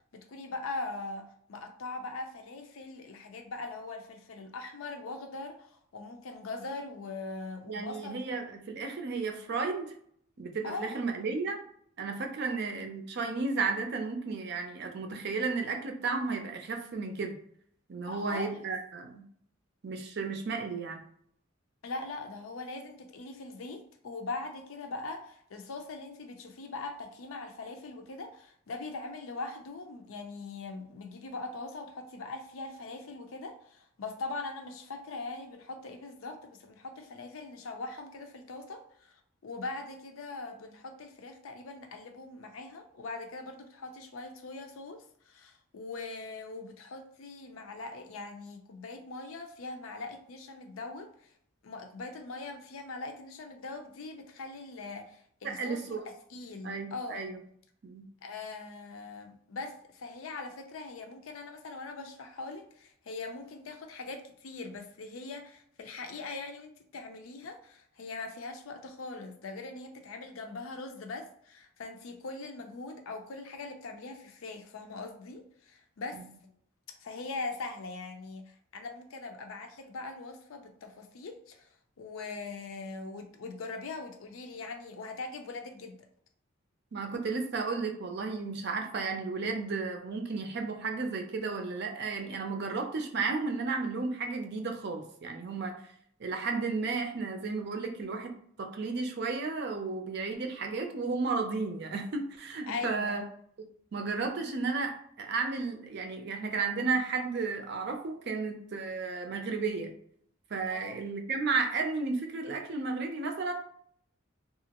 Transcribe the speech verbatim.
بتكوني بقى مقطعة بقى فلافل، الحاجات بقى اللي هو الفلفل الأحمر وأخضر، وممكن جزر و- يعني وبصل. هي في الاخر هي فرايد، بتبقى في الاخر اه مقليه. انا فاكره ان التشاينيز عاده ممكن، يعني أنا متخيله ان الاكل بتاعهم هيبقى اخف من كده، ان لا هو هيبقى خالص. مش مش مقلي يعني. لا لا، ده هو لازم تتقلي في الزيت، وبعد كده بقى الصوص اللي انت بتشوفيه بقى بتاكليه مع الفلافل وكده، ده بيتعمل لوحده. يعني بتجيبي بقى طاسة وتحطي بقى فيها الفلافل وكده. بس طبعا انا مش فاكرة يعني بنحط ايه بالظبط، بس بنحط الفلافل نشوحهم كده في الطاسة، وبعد كده بنحط الفراخ تقريبا نقلبهم معاها، وبعد كده برضو بتحطي شوية صويا صوص، و- وبتحطي معلقة يعني كوباية مية فيها معلقة نشا متدوب. م- كوباية المية فيها معلقة النشا المتدوب دي بتخلي ال- تقل الصوص يبقى الصوص. تقيل. ايوه اه ايوه. آه، بس فهي على فكرة، هي ممكن انا مثلا وانا بشرحها لك، هي ممكن تاخد حاجات كتير، بس هي في الحقيقة يعني وانت بتعمليها هي ما فيهاش وقت خالص، ده غير ان هي بتتعمل جنبها رز بس. فانتي كل المجهود او كل الحاجة اللي بتعمليها في فراخ، فاهمة قصدي؟ بس فهي سهلة يعني. انا ممكن ابقى ابعتلك بقى الوصفة بالتفاصيل و... وت... وتجربيها وتقولي لي يعني، وهتعجب ولادك جدا. ما كنت لسه اقول لك والله، مش عارفه يعني الولاد ممكن يحبوا حاجه زي كده ولا لا. يعني انا ما جربتش معاهم ان انا اعمل لهم حاجه جديده خالص. يعني هما الى حد ما احنا زي ما بقول لك الواحد تقليدي شويه وبيعيد الحاجات وهم راضيين يعني. ايوه. فما جربتش ان انا اعمل. يعني احنا كان عندنا حد اعرفه كانت آه، مغربيه، اه فاللي كان معقدني من فكره الاكل المغربي مثلا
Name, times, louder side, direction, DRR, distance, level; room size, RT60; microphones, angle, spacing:
voice 1, 0.1-8.2 10.6-11.0 12.4-12.5 18.0-18.6 21.8-39.1 39.4-51.3 51.6-57.3 58.2-76.2 77.0-81.7 82.0-86.0 102.7-103.2 110.7-111.0, left 3 dB, 85° left, 5 dB, 0.5 m, -41 dB
voice 2, 7.7-9.9 10.4-11.6 12.0-17.4 17.9-19.2 19.8-21.0 55.4-56.0 56.6-57.4 57.8-58.0 76.2-76.3 86.9-95.8 96.2-103.2 103.9-109.9 110.5-113.5, right 4 dB, 55° right, 4 dB, 0.5 m, -33 dB
3.0 x 2.4 x 2.8 m, 0.65 s
head